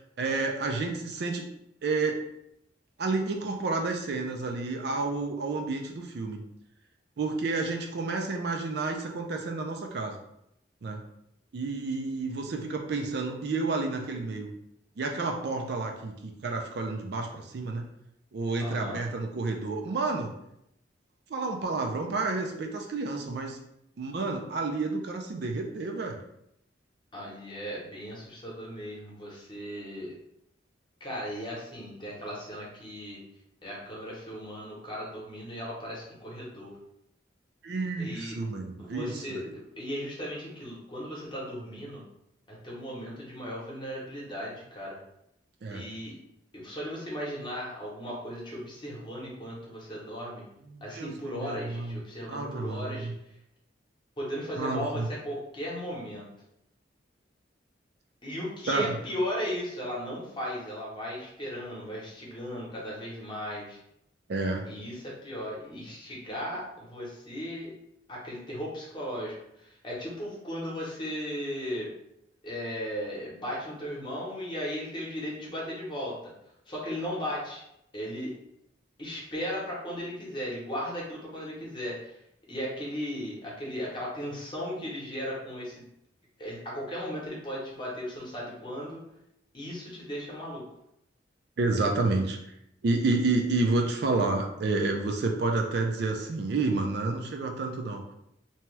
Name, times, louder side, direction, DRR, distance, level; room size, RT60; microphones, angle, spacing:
voice 1, 0.2-1.5 1.8-2.2 3.0-6.4 7.2-10.2 10.8-11.1 11.5-14.5 15.0-17.9 18.3-20.3 21.3-23.6 24.0-26.2 37.6-39.4 45.6-45.8 50.7-52.0 52.3-53.1 54.6-55.1 58.7-59.0 64.3-64.6 91.6-92.4 92.8-98.0, right 3 dB, 60° right, 3 dB, 0.4 m, -30 dB
voice 2, 18.6-19.0 27.1-30.2 31.0-33.2 33.6-36.8 38.0-38.4 38.8-42.0 42.6-45.0 45.7-46.1 46.5-50.4 50.8-53.1 54.2-56.3 58.2-63.8 64.6-67.7 68.1-71.9 72.4-76.3 76.7-77.6 77.9-78.3 79.0-82.2 82.5-85.8 86.4-89.0 89.5-90.6, equal, 25° left, -5 dB, 0.8 m, -36 dB
2.8 x 2.2 x 3.1 m, 0.79 s
head